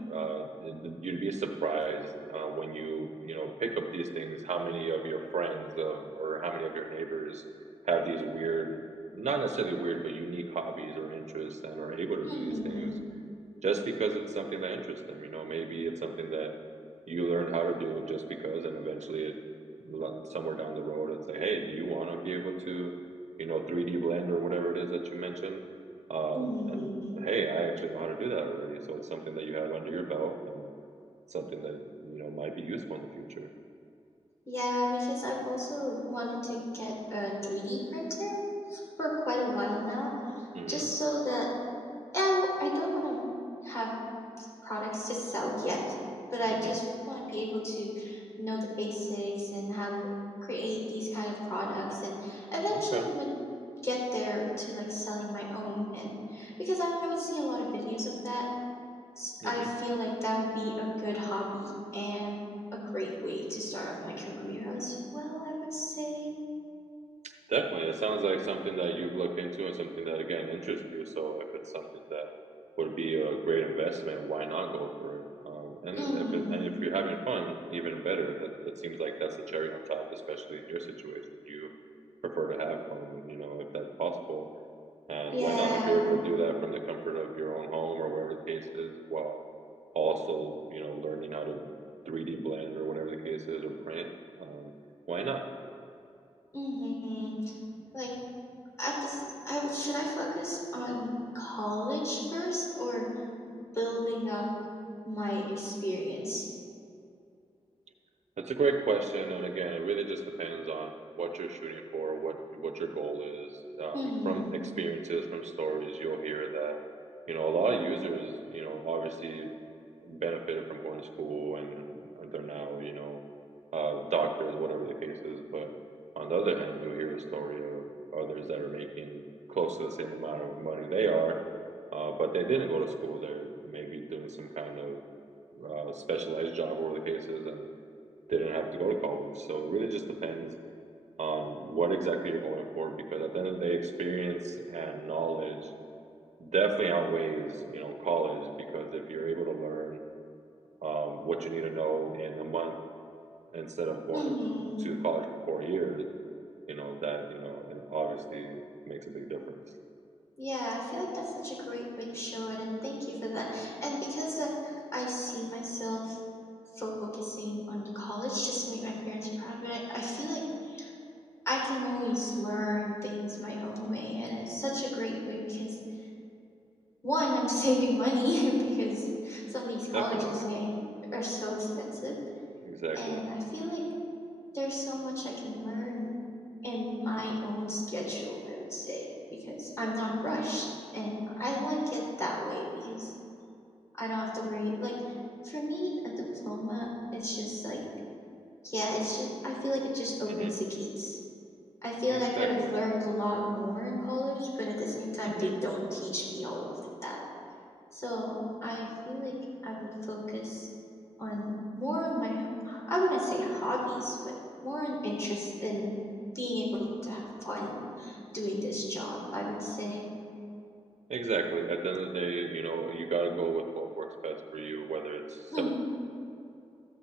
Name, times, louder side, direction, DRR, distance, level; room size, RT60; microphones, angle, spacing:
voice 1, 0.1-8.8 9.1-12.9 13.6-16.5 17.1-19.4 19.8-22.9 23.4-25.6 26.1-30.7 31.3-33.5 40.5-40.9 46.5-46.7 52.7-53.1 59.4-59.7 67.2-72.3 72.8-81.7 82.2-84.5 85.1-89.4 89.9-94.1 94.4-94.7 95.1-95.4 108.4-116.8 117.3-119.5 120.0-123.2 123.7-125.7 126.2-131.4 131.9-135.0 135.5-137.7 138.3-140.6 141.2-145.7 146.4-150.0 150.8-152.7 153.5-156.1 156.7-159.6 179.9-180.5 182.6-183.2 200.3-200.5 202.1-202.8 205.2-205.5 221.1-225.7, right 4 dB, 85° right, 6 dB, 1.0 m, -33 dB
voice 2, 12.2-12.9 26.3-27.1 34.5-38.4 38.7-41.5 42.1-43.2 43.6-43.9 44.4-46.0 46.3-50.1 50.4-53.3 53.8-58.4 59.2-66.3 75.9-76.7 85.3-86.1 96.5-97.6 97.9-98.1 98.8-101.1 101.3-103.1 103.5-104.5 105.0-106.5 113.9-114.5 154.1-154.8 160.4-166.2 166.7-170.9 171.5-175.8 177.0-180.7 181.1-182.2 182.9-183.8 184.5-186.1 186.6-190.7 190.9-193.1 193.9-195.1 195.4-197.8 198.6-201.2 201.8-206.7 207.0-207.2 207.9-209.3 209.6-210.7 211.2-214.3 214.6-215.9 216.3-220.0 225.5-225.7, equal, 25° left, -3 dB, 4.1 m, -33 dB
14.5 x 14.0 x 4.5 m, 2.6 s
wide cardioid pair, 110°, 11 cm